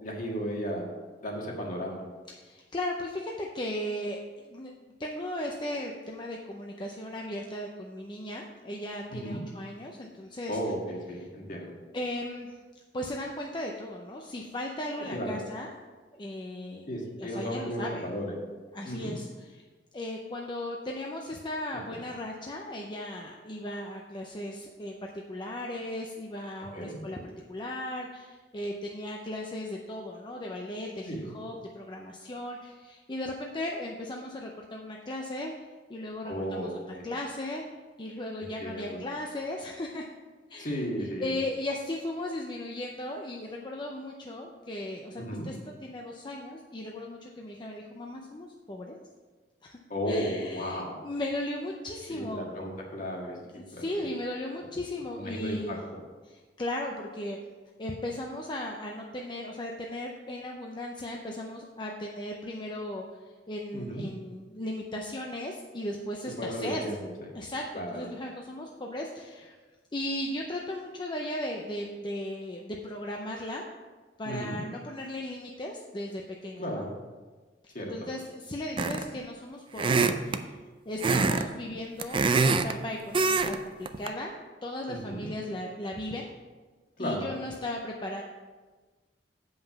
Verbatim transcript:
le ha ido ella dando ese panorama? Claro, pues fíjate que tengo este tema de comunicación abierta con mi niña, ella tiene ocho Ujú. años, entonces Oh, okey, sí, entiendo. em, pues se dan cuenta de todo, ¿no? Si falta algo en la Claro. casa, Sí, eh, o ellos sea, ella son lo muy sabe. observadores. Así es. Ujú. Eh, cuando teníamos esta buena racha, ella iba a clases, eh, particulares, iba a una escuela Okey. particular, eh, tenía clases de todo, ¿no? De ballet, de hip hop, de Sí. programación, y de repente empezamos a recortar una clase, y luego recortamos Oh, otra okey. clase, y luego ya no había Entiendo. clases. Sí, Eh, y sí. así fuimos disminuyendo, y recuerdo mucho que, o sea, pues esto Ujú. tiene dos años, y recuerdo mucho que mi hija me dijo: "Mamá, ¿somos pobres?". Oh, guau. Me dolió Sí, la muchísimo. pregunta clave, sí, Sí, me dolió perfecto. muchísimo, Imagino el y impacto. claro, porque empezamos a a no tener, o sea, de tener en abundancia, empezamos a tener primero en en Ujú. limitaciones y después Se fue escasez. reduciendo, sí, Exacto, entonces mi hija me claro. dijo: "Somos pobres", y yo trato mucho de ella de de de de programarla para no Ujú. ponerle límites desde pequeña, ¿no? Claro, Entonces, cierto. sí le digo: "¿Sabes qué? No somos pobres, estamos viviendo una etapa económica complicada, todas las familias Ujú. la la viven, y yo no Claro. estaba preparada".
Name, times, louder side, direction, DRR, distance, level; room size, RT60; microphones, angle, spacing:
voice 1, 0.0-0.8 1.2-2.0 9.1-9.4 10.5-11.7 15.1-15.4 16.9-18.3 18.8-19.1 26.6-27.0 31.0-31.3 36.2-37.1 38.4-39.0 40.6-41.3 45.2-45.5 49.9-51.1 52.1-54.1 55.2-55.8 63.7-64.1 66.4-67.3 67.7-68.1 74.2-74.6 76.6-76.9 77.7-77.9 84.9-85.3 87.0-87.3, equal, 50° left, -1 dB, 1.7 m, -34 dB
voice 2, 2.3-4.7 5.0-10.6 11.9-12.6 12.9-15.7 16.1-16.9 17.2-18.1 18.7-19.6 19.9-27.2 27.5-35.6 35.9-36.7 37.0-37.7 38.0-40.0 40.5-45.5 45.8-49.0 49.6-49.8 50.1-52.5 53.5-55.8 56.2-57.4 57.8-63.0 63.5-66.8 67.3-69.6 69.9-73.7 74.2-76.9 77.8-80.5 80.8-84.3 84.6-86.3 87.0-88.2, left 1 dB, 25° left, 0 dB, 0.6 m, -36 dB
sound 1, 78.8-79.2 79.8-80.4 81.0-81.4 81.8-82.7 83.1-83.6 83.9-84.1, right 4 dB, 30° right, 0.4 m, -24 dB
7.8 x 5.5 x 5.8 m, 1.4 s
head